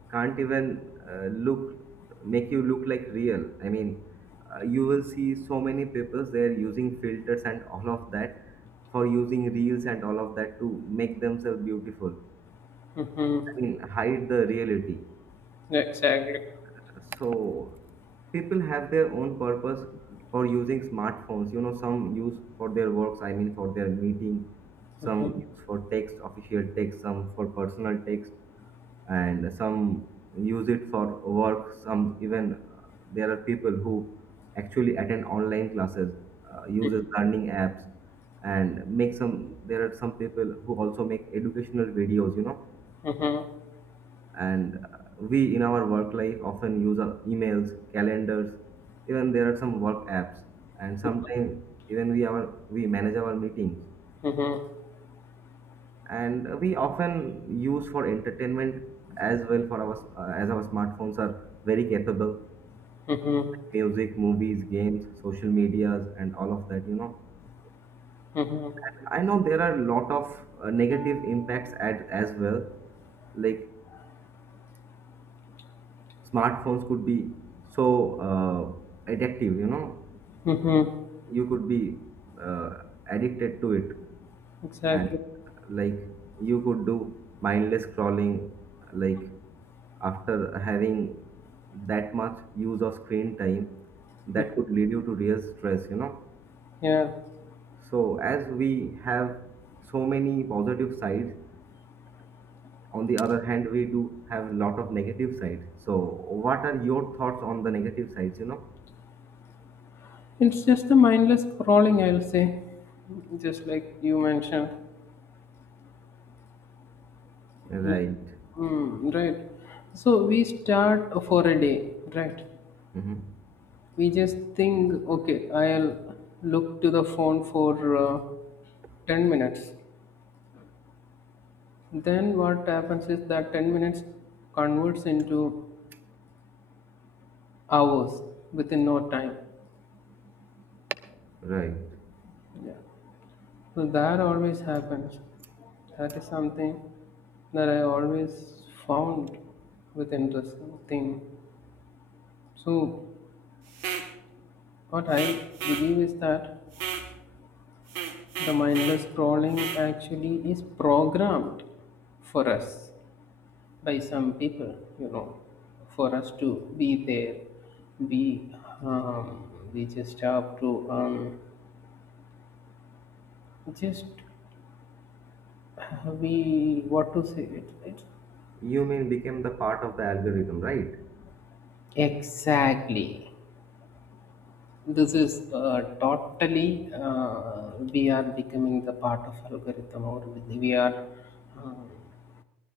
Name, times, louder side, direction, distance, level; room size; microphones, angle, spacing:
voice 1, 0.1-1.8 2.2-4.0 4.5-8.3 8.9-12.2 13.5-15.1 17.1-17.7 18.3-19.9 20.3-24.5 25.1-28.3 29.1-32.6 33.1-34.1 34.5-37.9 38.4-42.6 44.3-48.6 49.1-50.4 50.8-51.6 51.9-53.8 56.1-58.9 59.2-62.4 63.7-67.2 68.8-72.7 73.3-73.7 76.3-77.4 77.7-78.8 79.1-80.0 81.3-82.0 82.4-84.0 84.9-85.1 85.7-88.6 88.9-89.4 90.0-91.2 91.7-93.8 94.3-96.2 97.9-99.4 99.9-101.4 102.9-108.7 117.7-118.2 122.9-123.3 141.4-141.9 178.6-181.0, right 6 dB, 35° right, 0.8 m, -28 dB
voice 2, 12.9-13.5 15.7-16.4 25.0-25.3 36.8-36.9 43.0-43.5 51.0-51.1 54.2-54.6 63.1-63.5 68.3-68.7 80.3-80.9 84.6-85.2 94.4-94.5 96.8-97.1 110.0-112.5 113.1-114.8 117.8-118.0 118.6-119.4 119.6-122.3 124.0-126.1 126.4-128.2 129.1-129.7 130.5-130.6 131.9-134.0 134.5-135.5 137.7-138.2 138.5-139.4 142.5-142.8 143.7-145.1 145.6-146.8 147.5-149.3 149.9-151.2 152.7-152.9 154.9-156.4 158.4-161.6 162.3-162.8 163.8-165.3 166.0-167.4 168.0-171.3 173.7-174.1 175.8-178.0 181.9-183.2 184.8-191.0 191.5-192.0, left 6 dB, 40° left, 1.5 m, -26 dB
Harp, 70.9-74.6 75.2-75.6 76.2-76.3, right 5 dB, 10° right, 3.2 m, -46 dB
sound 1, 153.7-154.1 155.1-155.9 156.7-157.1 157.9-159.0 159.5-159.8, right 9 dB, 65° right, 1.8 m, -33 dB
19.5 x 12.5 x 3.7 m
hypercardioid pair, 70°, 7 cm